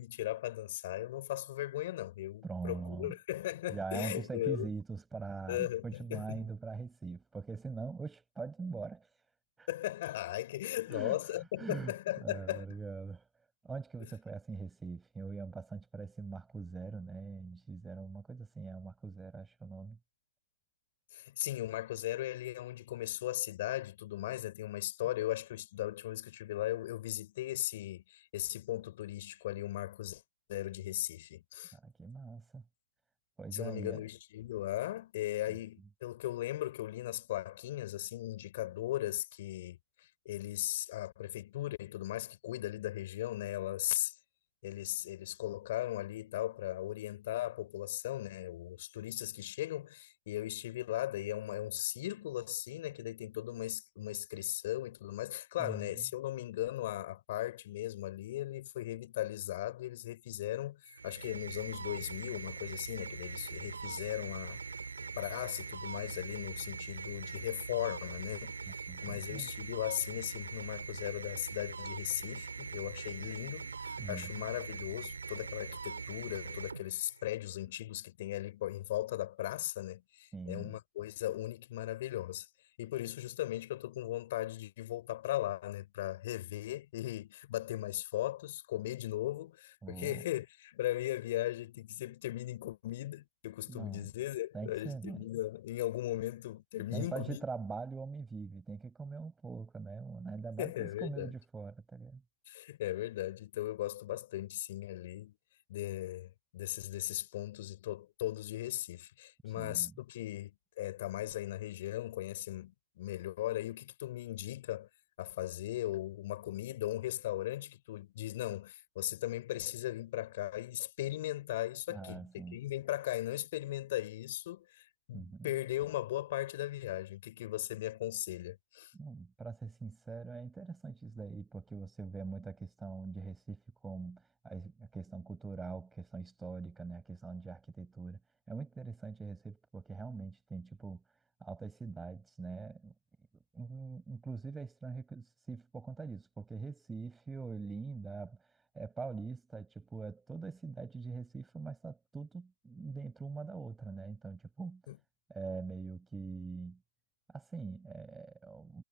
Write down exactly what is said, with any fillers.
me tirar para dançar, eu não faço vergonha, não. Eu procuro. Pronto. Já é um dos Eu, requisitos para continuar indo para Recife. Porque senão, oxe, pode ir embora. Ai, que... Nossa. Ah, obrigado. Onde que você foi assim em Recife? Eu ia bastante para esse Marco Zero, né? Eles fizeram uma coisa assim, é o Marco Zero, acho que é o nome. Sim, o Marco Zero é ali onde começou a cidade e tudo mais, né? Tem uma história. Eu acho que eu, da última vez que eu estive lá, eu, eu visitei esse, esse ponto turístico ali, o Marco Zero de Recife. Ah, que massa. Pois Se eu não me é, e engano, eu é- estive lá. É, aí, pelo que eu lembro, que eu li nas plaquinhas, assim, indicadoras que eles, a prefeitura e tudo mais, que cuida ali da região, né? Elas, eles, eles colocaram ali e tal para orientar a população, né? Os turistas que chegam. E eu estive lá, daí é, uma, é um círculo assim, né? Que daí tem toda uma, ins- uma inscrição e tudo mais. Claro, né? Se eu não me engano, a, a parte mesmo ali, ele foi revitalizado e eles refizeram, acho que nos anos dois mil, uma coisa assim, né? Que daí eles refizeram a praça e tudo mais ali no sentido de reforma, né? Mas eu Uhum. estive lá assim nesse, no Marco Zero da cidade de Recife, eu achei lindo, acho Uhum. maravilhoso toda aquela arquitetura, todos aqueles prédios antigos que tem ali po- em volta da praça, né? É Sim. uma coisa única e maravilhosa. E por isso justamente que eu tô com vontade de voltar para lá, né? Para rever e bater mais fotos, comer de novo, Oh, porque para mim a viagem tem que sempre termina em comida, eu costumo não. dizer, Tem né? que A gente ser, né? termina em algum momento termina Nem em só de comida. trabalho o homem vive, tem que comer um pouco, né, mano? Ainda mais É essas comidas de verdade. fora, tá ligado? É verdade, então eu gosto bastante, sim, ali de- desses, desses pontos e to- todos de Recife. Mas Sim. tu que é, tá mais aí na região, conhece melhor aí, o que que tu me indica a fazer, ou uma comida, ou um restaurante que tu diz, não, você também precisa vir para cá e experimentar isso Ah, aqui. Porque sim. quem vem para cá e não experimenta isso, Uhum. perdeu uma boa parte da viagem. O que que você me aconselha? Bom, para ser sincero, é interessante isso daí, porque você vê muito a questão de Recife como a, a questão cultural, questão histórica, né, a questão de arquitetura. É muito interessante Recife porque realmente tem, tipo, altas cidades, né? In- Inclusive é estranho Recife por conta disso, porque Recife, Olinda, é Paulista, tipo, é toda a cidade de Recife, mas tá tudo dentro uma da outra, né? Então, tipo, é meio que assim, é,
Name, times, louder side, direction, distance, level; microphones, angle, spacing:
voice 1, 0.0-4.7 5.5-6.5 9.7-12.6 21.1-30.2 30.5-31.7 33.5-39.8 40.2-44.1 44.6-64.6 65.2-68.6 69.0-82.5 82.8-97.4 100.6-101.3 102.5-105.3 105.7-114.9 115.2-128.9 154.9-155.0, left 14 dB, 50° left, 4.8 m, -38 dB
voice 2, 2.4-3.2 3.7-9.2 9.6-9.7 10.9-11.2 11.6-11.9 12.2-13.3 13.6-20.0 31.7-32.6 33.4-34.1 35.5-35.6 55.6-56.0 68.7-69.5 74.0-74.5 80.3-80.8 89.8-90.3 93.7-94.1 94.5-95.2 96.9-102.2 109.4-109.9 121.9-122.6 125.1-125.6 128.9-138.2 138.5-141.0 141.4-142.9 143.5-154.8 155.3-156.8 157.3-158.8, right 4 dB, 10° right, 6.5 m, -43 dB
sound 1, 60.9-77.4, right 5 dB, 85° right, 5.7 m, -42 dB
hypercardioid pair, 135°, 0 cm